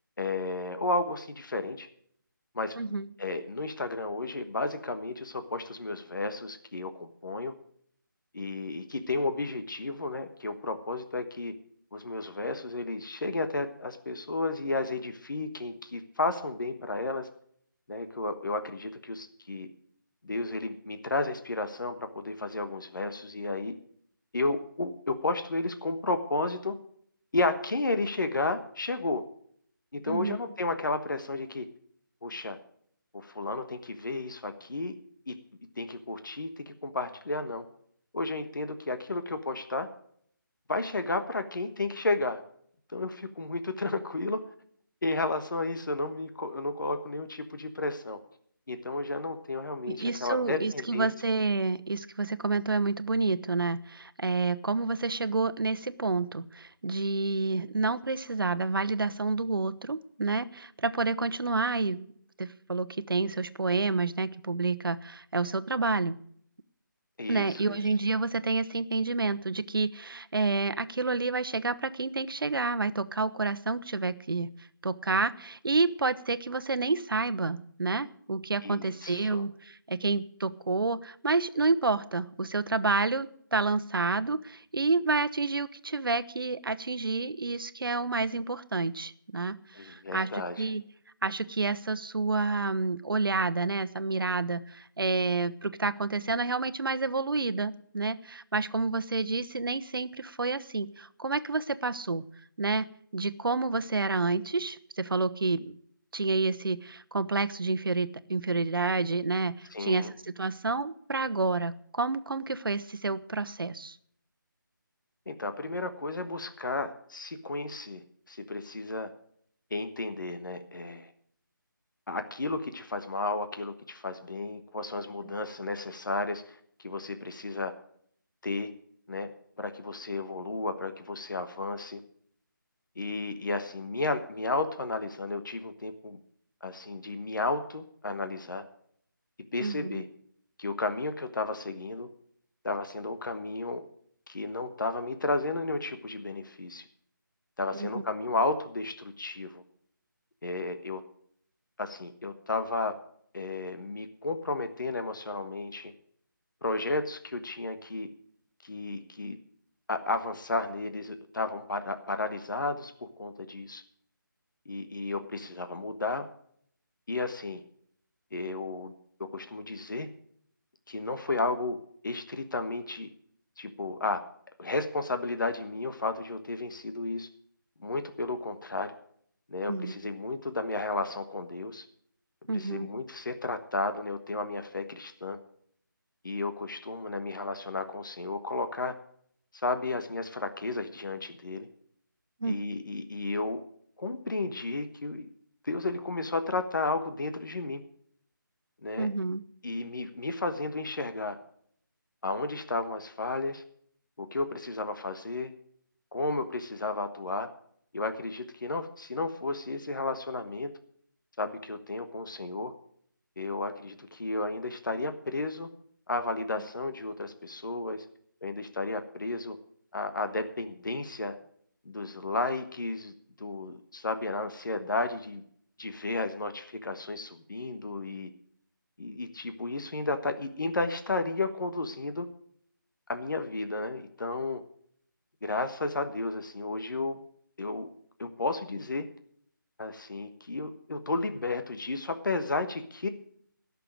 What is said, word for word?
Eh, ou algo assim diferente, mas, Uhum. eh, no Instagram hoje, basicamente, eu só posto os meus versos que eu componho e e que tem um objetivo, né, que o propósito é que os meus versos eles cheguem até as pessoas e as edifiquem, que façam bem para elas, né, que eu eu acredito que os que Deus ele me traz a inspiração para poder fazer alguns versos e aí eu o eu posto eles com propósito e a quem ele chegar, chegou. Então hoje eu Uhum. não tenho aquela pressão de que: "Poxa, o fulano tem que ver isso aqui e e tem que curtir, tem que compartilhar", não. Hoje eu entendo que aquilo que eu postar vai chegar para quem tem que chegar. Então eu fico muito tranquilo em relação a isso, eu não me co eu não coloco nenhum tipo de pressão. Então eu já não tenho realmente I aquela isso isso que dependência. você isso que você comentou é muito bonito, né. Eh, como você chegou nesse ponto, de não precisar da validação do outro, né, pra poder continuar e você falou que tem seus poemas, né, que publica, é o seu trabalho. Né, e Isso, hoje em isso. dia você tem esse entendimento de que, eh, aquilo ali vai chegar para quem tem que chegar, vai tocar o coração que tiver que tocar, e pode ser que você nem saiba, né, o que Isso. aconteceu, eh, quem tocou, mas não importa, o seu trabalho tá lançado e vai atingir o que tiver que atingir e isso que é o mais importante, né. Acho Verdade. que acho que essa sua olhada, né, essa mirada, eh, para o que tá acontecendo é realmente mais evoluída, né. Mas como você disse, nem sempre foi assim. Como é que você passou, né, de como você era antes, você falou que tinha aí esse complexo de inferiorita inferioridade, né, tinha Sim. essa situação, pra agora, como como que foi esse seu processo? Então, a primeira coisa é buscar se conhecer. Você precisa entender, né, eh, aquilo que te faz mal, aquilo que te faz bem, quais são as mudanças necessárias que você precisa ter, né, para que você evolua, para que você avance. E e assim, me a me autoanalisando, eu tive um tempo, assim, de me autoanalisar e Uhum. perceber que o caminho que eu estava seguindo, estava sendo um caminho que não estava me trazendo nenhum tipo de benefício. Estava sendo um Uhum. caminho autodestrutivo. Eh, eu assim, eu estava, eh, me comprometendo emocionalmente, projetos que eu tinha que que que a avançar neles estavam para paralisados por conta disso, e e eu precisava mudar. E assim, eu eu costumo dizer que não foi algo estritamente, tipo, ah, responsabilidade minha o fato de eu ter vencido isso. Muito pelo contrário, né, eu Uhum. precisei muito da minha relação com Deus, eu precisei Uhum. muito ser tratado, né, eu tenho a minha fé cristã, e eu costumo, né, me relacionar com o Senhor, colocar, sabe, as minhas fraquezas diante dele, e Hum. e e eu compreendi que o Deus ele começou a tratar algo dentro de mim, né, Uhum. e me me fazendo enxergar aonde estavam as falhas, o que eu precisava fazer, como eu precisava atuar. Eu acredito que não se não fosse esse relacionamento, sabe, que eu tenho com o Senhor, eu acredito que eu ainda estaria preso à validação de outras pessoas, eu ainda estaria preso à à dependência dos likes, do sabe, a ansiedade de de ver as notificações subindo e e e tipo, isso ainda tá e ainda estaria conduzindo a minha vida, né. Então, graças a Deus, assim, hoje eu eu eu posso dizer, assim, que eu eu tô liberto disso, apesar de que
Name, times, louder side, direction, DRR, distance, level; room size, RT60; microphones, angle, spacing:
voice 1, 0.2-1.9 2.5-2.8 3.2-7.5 8.3-11.5 11.9-17.3 17.9-19.7 20.2-23.7 24.3-26.8 27.3-29.2 29.9-31.7 32.2-32.6 33.1-35.0 35.3-35.4 35.8-37.6 38.1-39.9 40.7-42.4 42.9-44.4 45.0-48.2 48.7-51.1 67.2-67.8 78.6-79.4 89.7-90.7 109.7-110.1 115.3-119.1 119.7-121.1 122.1-127.7 128.4-128.7 129.1-129.3 129.6-132.0 133.0-136.2 136.6-138.6 139.5-140.1 140.6-142.1 142.6-143.8 144.3-146.9 147.6-149.6 150.4-151.0 151.8-153.0 153.3-155.9 156.6-158.1 158.6-159.4 159.9-163.8 164.6-166.3 167.1-167.6 168.3-168.9 169.3-170.1 170.9-171.8 172.0-173.1 173.6-174.2 174.6-177.3 177.8-178.9 179.5-181.8 182.5-185.4 186.2-188.9 189.6-191.7 192.4-193.6 194.0-195.3 195.6-197.8 198.8-199.1 199.6-201.4 202.2-203.6 204.2-205.5 206.1-207.5 207.9-210.7 211.4-212.7 213.4-215.7 216.1-218.0 218.4-219.6 219.9-221.4 221.8-225.4 225.8-228.3 229.0-232.3 233.1-234.6 235.4-237.2 237.6-237.9 238.2-239.1 239.8-243.1, left 2 dB, 65° left, 8 dB, 1.4 m, -32 dB
voice 2, 2.8-3.1 30.1-30.4 49.9-62.1 62.4-66.1 67.3-74.5 74.8-90.8 91.2-102.2 102.6-102.9 103.1-105.7 106.1-114.0 125.2-125.3 139.6-140.0 147.7-147.9 179.7-179.9 182.5-182.9 192.4-192.6 199.0-199.4, right 3 dB, 85° right, 14 dB, 0.9 m, -29 dB
16.5 x 6.8 x 7.6 m, 0.64 s
figure-of-eight pair, 175°, 11 cm